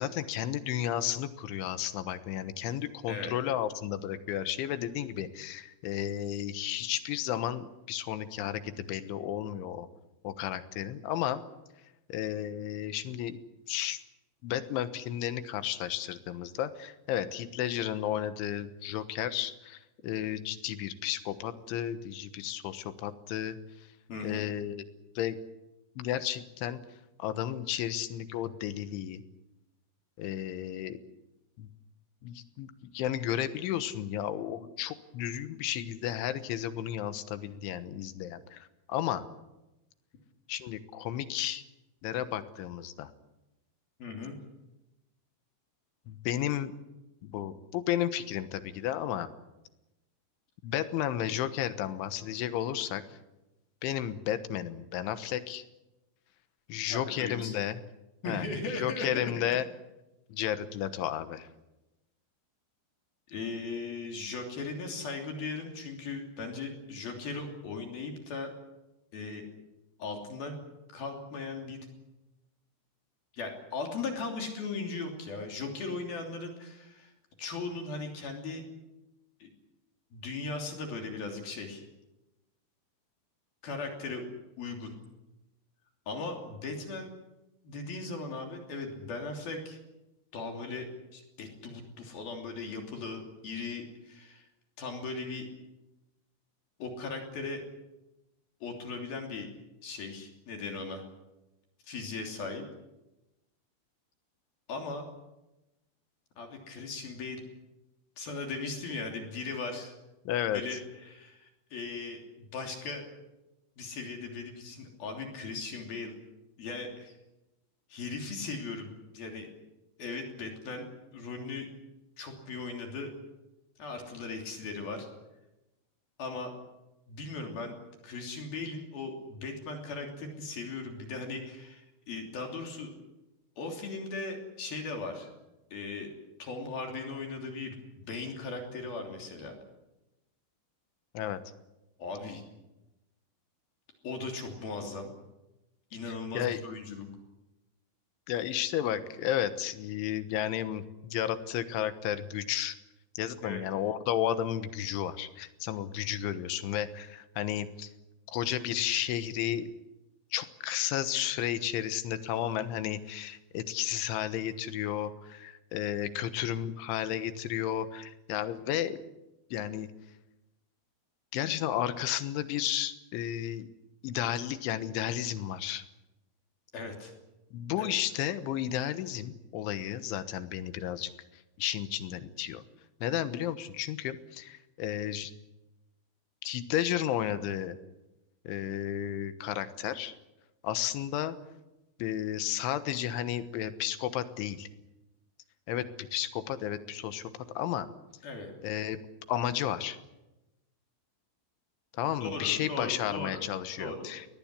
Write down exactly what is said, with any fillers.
zaten kendi dünyasını kuruyor aslına baktığında. Yani kendi Evet. kontrolü altında bırakıyor her şeyi ve dediğin gibi eee, hiçbir zaman bir sonraki hareketi belli olmuyor o, o karakterin. Ama eee, şimdi ş- Batman filmlerini karşılaştırdığımızda evet, Heath Ledger'ın oynadığı Joker eee, ciddi bir psikopattı, ciddi bir sosyopattı. Hı hı. Eee, ve gerçekten adamın içerisindeki o deliliği, ee, yani görebiliyorsun ya, o çok düzgün bir şekilde herkese bunu yansıtabildi yani izleyen. Ama şimdi komiklere baktığımızda Hı hı. benim bu bu benim fikrim tabii ki de, ama Batman ve Joker'den bahsedecek olursak benim Batman'im Ben Affleck, Artık Joker'im de buyursun. he, Joker'im de Jared Leto abi. Ee, Joker'ine saygı duyarım çünkü bence Joker'i oynayıp da e, altından kalkmayan bir yani altında kalmış bir oyuncu yok ya. Joker oynayanların çoğunun hani kendi e, dünyası da böyle birazcık şey karaktere uygun. Ama Batman dediğin zaman abi evet Ben Affleck daha böyle etli butlu falan böyle yapılı, iri tam böyle bir o karaktere oturabilen bir şey neden ona fiziğe sahip. Ama abi Christian Bale sana demiştim ya hani biri var böyle Evet. e, başka bir seviyede benim için abi Christian Bale ya herifi seviyorum yani evet Batman rolünü çok iyi oynadı artıları eksileri var ama bilmiyorum ben Christian Bale'in o Batman karakterini seviyorum bir de hani e, daha doğrusu o filmde şey de var e, Tom Hardy'nin oynadığı bir Bane karakteri var mesela Evet. abi o da çok muazzam Ya inanılmaz bir oyunculuk. Ya işte bak, evet, y- yani yarattığı karakter güç. Yazık mı? Evet. Yani orada o adamın bir gücü var. Sen o gücü görüyorsun ve hani koca bir şehri çok kısa süre içerisinde tamamen hani etkisiz hale getiriyor. E, kötürüm hale getiriyor. Yani ve yani gerçekten arkasında bir e, ideallik, yani idealizm var. Evet. Bu Evet. işte bu idealizm olayı zaten beni birazcık işin içinden itiyor. Neden biliyor musun? Çünkü e, Heath Ledger'ın oynadığı e, karakter aslında e, sadece hani e, psikopat değil. Evet, bir psikopat, evet, bir sosyopat, ama Evet. e, amacı var. Tamam mı? Bir Doğru, şey doğru, başarmaya doğru, çalışıyor. doğru.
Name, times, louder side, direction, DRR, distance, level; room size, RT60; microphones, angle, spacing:
voice 1, 0.0-9.9 10.2-11.4 12.1-13.4 13.7-14.0 14.4-23.6 24.2-24.9 25.2-25.4 26.0-26.8 27.2-29.2 30.2-31.0 31.6-31.7 32.2-39.3 40.5-41.6 42.0-43.1 46.1-46.7 47.2-49.3 50.6-53.0 53.8-55.6 56.7-57.8 58.3-59.7 60.3-61.5 110.3-110.6 141.2-141.4 146.4-146.6 148.3-152.8 153.2-157.9 158.3-159.7 160.3-169.0 169.5-169.9 171.3-173.7 174.0-175.8 177.5-181.1 181.6-182.6 183.0-185.3 186.4-187.8 188.5-190.1 190.6-191.4 192.0-194.7 195.7-197.9 198.6-199.0 199.3-200.0 201.9-204.3, left 11 dB, 85° left, 12 dB, 3.6 m, -33 dB
voice 2, 24.1-24.5 44.0-44.4 56.9-57.5 58.2-59.1 63.3-68.5 69.1-69.4 70.0-70.6 70.9-71.8 73.3-77.1 77.4-78.6 79.4-79.5 80.1-81.8 83.6-84.2 84.6-84.9 86.1-87.1 87.6-89.8 90.3-90.9 91.1-94.5 94.8-95.5 96.8-97.6 98.6-99.5 99.8-101.1 101.8-102.6 104.7-105.0 106.4-107.4 108.2-109.9 110.5-113.1 113.8-116.1 116.6-117.2 117.9-119.5 120.0-120.9 121.1-121.7 122.2-123.1 123.8-125.1 126.2-126.5 127.1-127.8 128.0-132.9 133.6-135.3 135.7-136.1 136.4-139.6 142.0-142.4 144.0-145.1 145.9-147.1 153.4-153.6 176.7-177.1 177.8-177.9 198.2-198.5 202.2-203.5 203.8-204.1, left 3 dB, 55° left, 3 dB, 4.7 m, -38 dB
21.5 x 19.0 x 10.0 m, 0.98 s
omnidirectional pair, 5.5 m